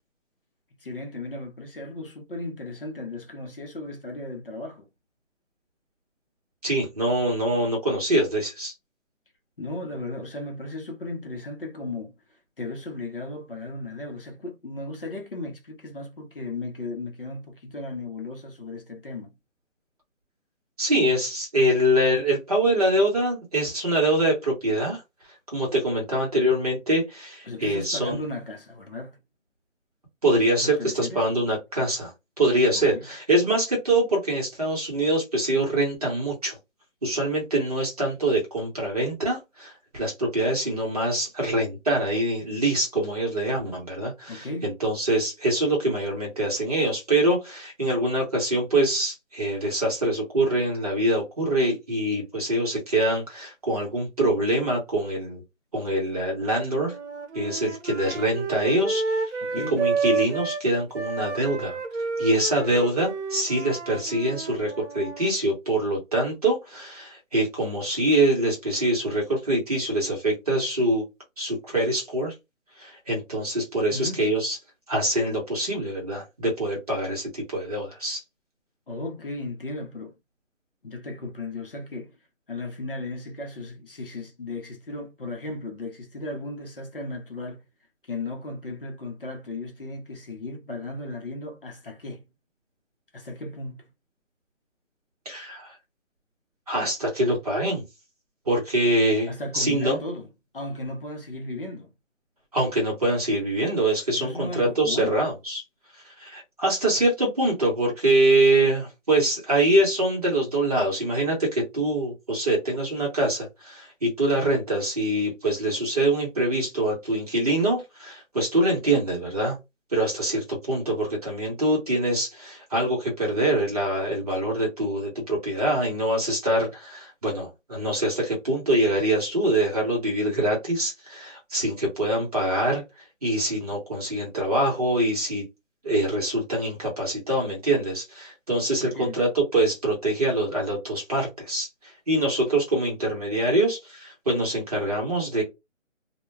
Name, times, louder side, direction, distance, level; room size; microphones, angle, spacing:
voice 1, 0.8-4.9 9.6-12.2 12.6-19.3 27.5-29.2 30.6-31.2 32.9-33.0 44.3-44.7 59.4-59.8 73.9-74.2 78.9-80.1 80.8-82.1 82.5-87.6 88.0-92.3 93.1-93.9 99.3-100.3 100.5-101.9 104.1-105.2 138.8-139.2, left 2 dB, 45° left, 0.7 m, -35 dB
voice 2, 6.6-8.7 20.8-25.0 25.5-28.2 30.2-32.1 32.4-36.6 37.0-55.4 55.7-56.9 57.3-59.2 59.7-61.8 62.2-71.0 71.4-72.3 72.8-74.6 74.9-78.2 95.2-95.8 96.7-97.8 98.5-100.0 102.5-105.6 106.2-119.6 119.9-132.8 133.2-135.4 135.8-141.7 142.1-145.4, right 1 dB, 30° right, 0.9 m, -24 dB
sound 1, 56.8-60.6 60.9-65.3, right 5 dB, 60° right, 0.8 m, -30 dB
2.2 x 2.2 x 3.2 m
figure-of-eight pair, 165°, 39 cm